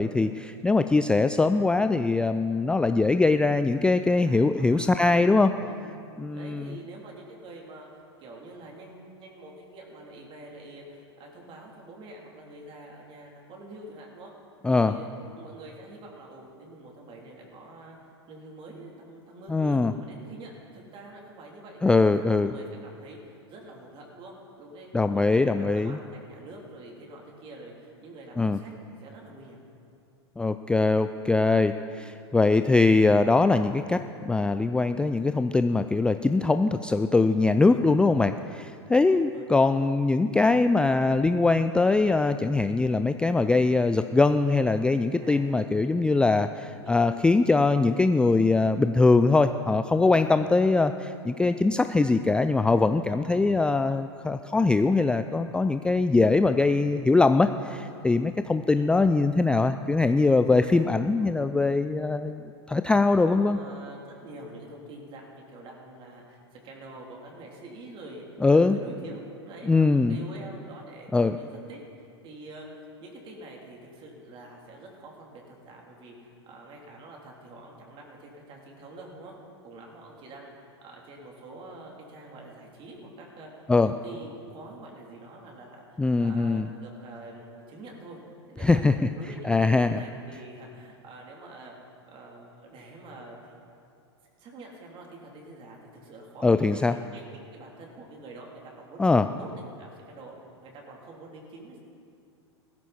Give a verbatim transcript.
Vậy thì nếu mà chia sẻ sớm quá thì, ờm, nó lại dễ gây ra những cái cái hiểu hiểu sai, đúng hông? Đấy, Ừm. thì nếu mà những cái người mà, kiểu như là, nhanh nhanh một kinh nghiệm mà lại về lại, à, thông báo cho bố mẹ hoặc là người già ở nhà là có lương hưu chẳng hạn, đúng không? Ờ. Thì mọi người sẽ hy vọng là, ồ, đến mùng một tháng bảy này lại có, a, lương hưu mới tăng tăng lương mới, Ờ. và đến khi nhận thực ra lại không phải như vậy, thì Ừ, mọi ừ. người sẽ cảm thấy rất là hụt hẫng, đúng không? Lúc đấy Đồng mọi ý, người đồng la ý. mắng cả nhà nước rồi thế nọ thế kia, rồi những người làm chính Ừm. sách sẽ rất là nguy hiểm. Ô kê, ô kê. Vậy thì, ờ, đó là những cái cách mà liên quan tới những cái thông tin mà, kiểu là, chính thống thực sự từ nhà nước luôn, đúng hông bạn? Thế Đúng rồi. còn những cái mà liên quan tới, ơ, chẳng hạn như là mấy cái mà gây, a, giật gân hay là gây những cái tin mà, kiểu, giống như là, à, khiến cho những cái người, à, bình thường thôi, họ không có quan tâm tới, ơ, những cái chính sách hay gì cả, nhưng mà họ vẫn cảm thấy, ơ, kh khó hiểu hay là có có những cái dễ mà gây hiểu lầm á, thì mấy cái thông tin đó như thế nào ha? Chẳng hạn như là về phim ảnh hay là về, ờ, thể thao đồ, vân vân? Có rất nhiều những cái thông tin dạng như kiểu đang là scandal của các nghệ sĩ, rồi những Ừ. người nổi tiếng, đấy, hoặc là Ừm. K-O-L đó để gây Ừ. nên giật tít. Thì, ờ, những cái tin này thì thực sự là sẽ rất khó phân biệt thật giả, bởi vì, ờ, ngay cả nó là thật thì họ cũng chẳng đăng ở trên các trang chính thống đâu, đúng không? Cùng lắm họ cũng chỉ đăng ở trên một số, ơ, cái trang, gọi là, giải trí của các, ơ, công Ờ. ty cũng có, gọi là gì đó là là là, Ừm, ờ, ừm. được, ờ, chứng nhận thôi. Thế nên là đối với những cái tin tức À. này thì, ờ, nếu mà, ờ, để mà x xác nhận xem nó là tin thật hay tin giả thì thực sự là khó, Ừ, bởi thì vì sao? ngay chính cái bản thân của cái người đó người ta còn muốn chỉnh sửa Ờ. tốt lên cái đoạn scandal, người ta còn không muốn đính chính nữa chứ.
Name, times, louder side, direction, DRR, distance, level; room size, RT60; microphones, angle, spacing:
voice 1, 0.0-5.5 6.2-6.7 14.6-14.9 19.5-19.9 21.8-22.5 24.9-26.0 28.4-28.6 30.4-63.6 68.4-68.8 69.6-70.2 71.1-71.4 83.7-83.9 86.0-86.7 88.6-88.9 89.4-90.0 96.4-97.0 99.0-99.3, left 3 dB, 5° left, 9 dB, 0.3 m, -22 dB
voice 2, 4.3-6.0 6.3-14.3 14.6-15.1 15.4-18.0 18.3-29.6 39.2-39.5 45.2-45.6 46.8-47.2 50.0-50.3 53.0-53.2 58.8-58.9 60.5-61.4 63.2-68.2 68.5-72.7 73.0-79.3 79.6-88.2 88.5-88.8 89.1-91.7 92.1-93.6 94.4-98.5 98.8-99.0 99.4-100.4 100.6-101.8, right 2 dB, 35° right, -1 dB, 3.4 m, -46 dB
16.5 x 14.0 x 4.3 m, 2.5 s
hypercardioid pair, 100°, 14 cm